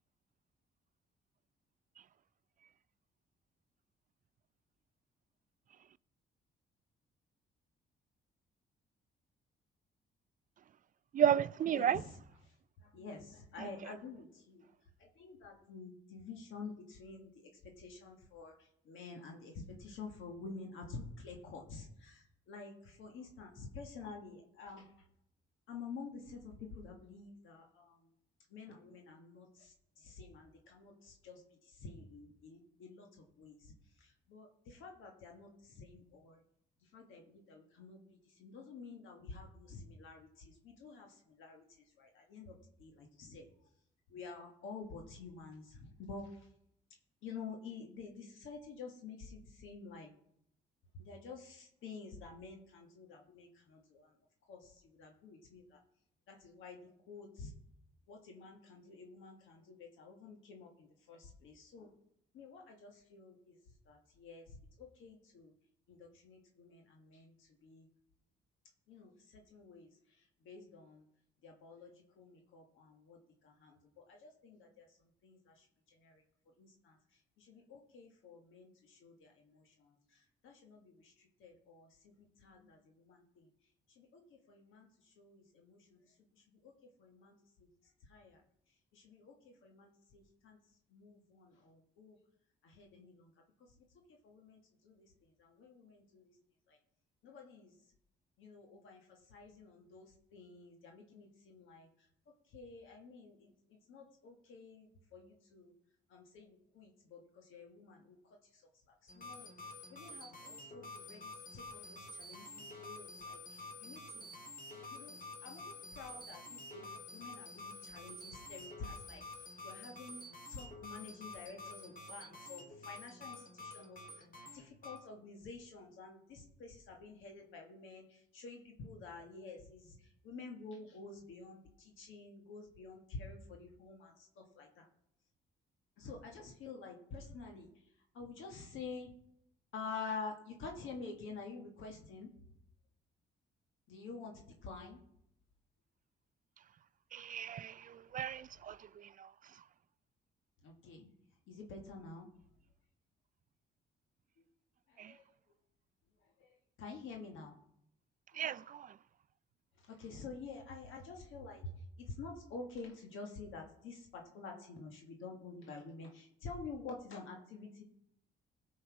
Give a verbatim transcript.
You are with me, right? Yes, yes, I Okay. agree with you. I think that the division between the expectation for men and the expectation for women are too clear cut. Like, for instance, personally, um, I'm among the set of people that believe that um, men and women are not the same and they cannot just be the same in, in a lot of ways. But the fact that they are not the same, or the fact that I believe that we cannot be the same, doesn't mean that we have no similarities. We do have similarities, right? At the end of the day, like you said, we are all but humans. But you know, it, the, the society just makes it seem like there are just things that men can do that women cannot do. And of course, you would agree with me that that is why the quotes, what a man can do, a woman can do better, even came up in the first place. So, me, what I just feel is that yes, it's okay to indoctrinate women and men to be, you know, certain ways based on their biological makeup and what they can handle. But I just think that there are some things that should be generic. For instance, it should be okay for men to show their emotions. That should not be restricted or simply tagged as a woman thing. It should be okay for a man to show his emotions. It should, it should be okay for a man to say he's tired. It should be okay for a man to say he can't move on or go ahead any longer, because it's okay for women to do these things. And when women do these things, like, nobody is, you know, overemphasizing on those things. They're making it seem like, okay, I mean, it's it's not okay for you to um say you quit, but because you're a woman, we'll cut you some slack. So no, women have to also be ready to take on those challenging roles. Like, you need to, you know, I'm really proud that these days women are really challenging stereotypes. Like, you're having top managing directors of banks or financial institutions or difficult organizations, and these places are being headed by women, showing people that yes, is women role goes beyond the kitchen, goes beyond caring for the home and stuff like that. So I just feel like, personally, I would just say, uh you can't hear me again. Are you requesting? Do you want to decline? Eh, you weren't audible enough. Okay. Is it better now? Okay. Can you hear me now? Yes, go on. Okay, so yeah, I, I just feel like it's not okay to just say that this particular thing, you know, should be done only by women. Tell me what is an activity.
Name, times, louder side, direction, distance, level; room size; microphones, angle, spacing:
voice 1, 11.1-12.0 13.6-13.9 147.1-149.3 155.0-155.1 158.3-159.0, right 9 dB, 45° right, 0.4 m, -34 dB
voice 2, 12.8-14.6 15.0-17.3 17.8-18.5 18.9-24.9 25.7-28.0 28.5-29.7 30.0-31.4 31.8-33.1 33.4-33.6 34.3-36.4 36.9-38.0 38.4-41.6 42.0-43.5 44.1-46.3 47.2-50.1 51.0-54.1 54.5-54.7 55.0-55.8 56.3-56.8 57.1-57.5 58.1-61.9 62.3-63.3 63.9-64.4 64.8-65.5 65.9-67.3 67.6-67.8 68.9-69.1 69.5-69.9 70.4-71.0 71.4-73.2 73.4-74.9 75.2-75.5 76.0-76.1 76.6-76.9 77.4-79.9 80.4-81.1 81.4-81.9 82.4-82.8 83.0-83.2 84.0-84.2 84.5-84.9 85.2-85.8 86.6-86.7 87.0-87.3 88.1-88.4 88.9-90.6 90.9-92.2 92.6-93.3 94.2-94.6 94.8-95.1 95.4-96.2 97.2-97.7 98.4-99.0 99.3-101.9 102.5-103.4 103.9-105.7 106.1-108.1 109.1-109.5 109.9-111.2 111.5-114.3 114.7-115.2 115.4-119.2 119.6-120.2 120.5-124.0 124.5-130.0 130.2-134.8 136.0-137.7 138.1-139.1 139.7-142.3 143.9-145.0 150.6-151.1 151.5-152.3 155.1-155.2 156.8-157.5 160.0-161.7 162.2-167.8, left 4 dB, 80° left, 1.5 m, -49 dB
sound 1, 109.1-125.0, left 2 dB, 45° left, 2.7 m, -49 dB
16.5 x 5.6 x 4.7 m
cardioid pair, 90°, 20 cm